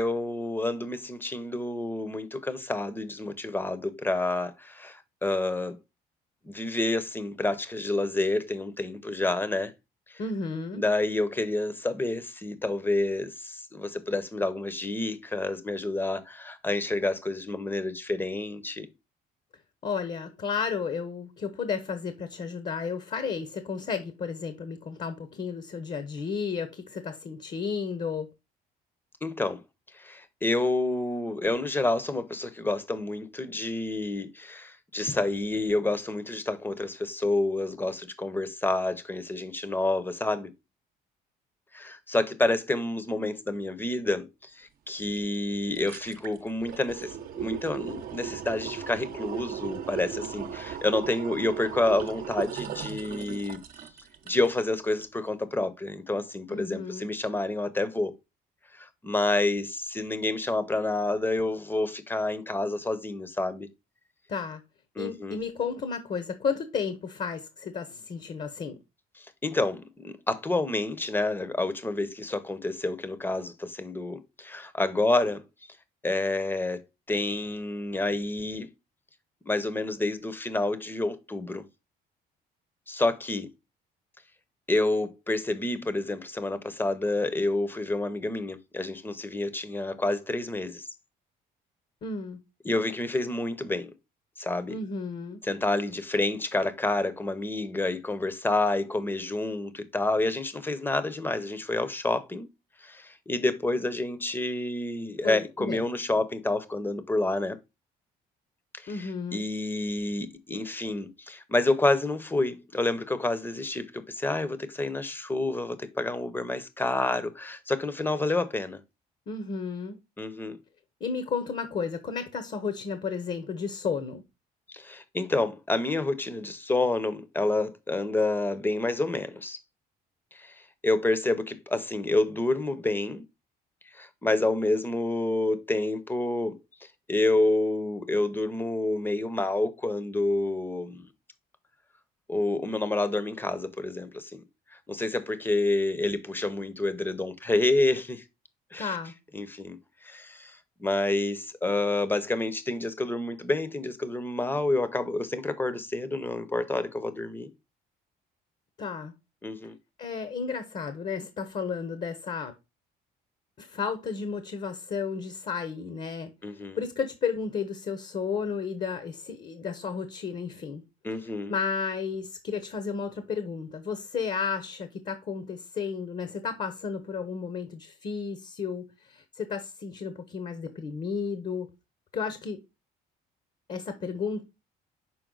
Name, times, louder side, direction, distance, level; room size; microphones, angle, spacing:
voice 1, 0.0-5.8 6.4-9.7 10.7-18.9 29.2-29.6 29.9-40.5 41.7-53.6 54.3-58.1 58.7-63.7 65.0-65.4 69.2-75.4 76.0-76.8 77.1-78.7 79.5-81.6 82.9-83.5 84.7-90.9 92.6-93.9 94.4-94.8 95.4-102.5 102.8-107.6 108.7-118.8 120.2-120.6 124.7-129.6 130.3-130.5 130.8-133.2 133.9-136.6 137.1-141.0 142.3-144.4 144.9-148.2 148.7-149.0 149.3-157.5 159.4-159.8 166.4-166.8 171.0-171.5, left 2 dB, 10° left, 0.8 m, -29 dB
voice 2, 10.2-10.8 19.8-28.3 56.5-57.1 64.3-64.6 65.0-68.8 92.0-92.4 94.7-95.4 105.2-105.8 108.9-109.4 119.3-120.0 121.0-124.2 148.8-149.1 158.8-159.1 160.0-162.5 163.6-166.3 166.8-170.8 171.5-181.7 182.1-182.6 183.7-184.4, left 5 dB, 45° left, 0.9 m, -33 dB
sound 1, 45.2-45.3 45.6-54.6 55.0-55.1, right 9 dB, 60° right, 0.8 m, -37 dB
6.0 x 4.3 x 3.9 m
cardioid pair, 110°, 17 cm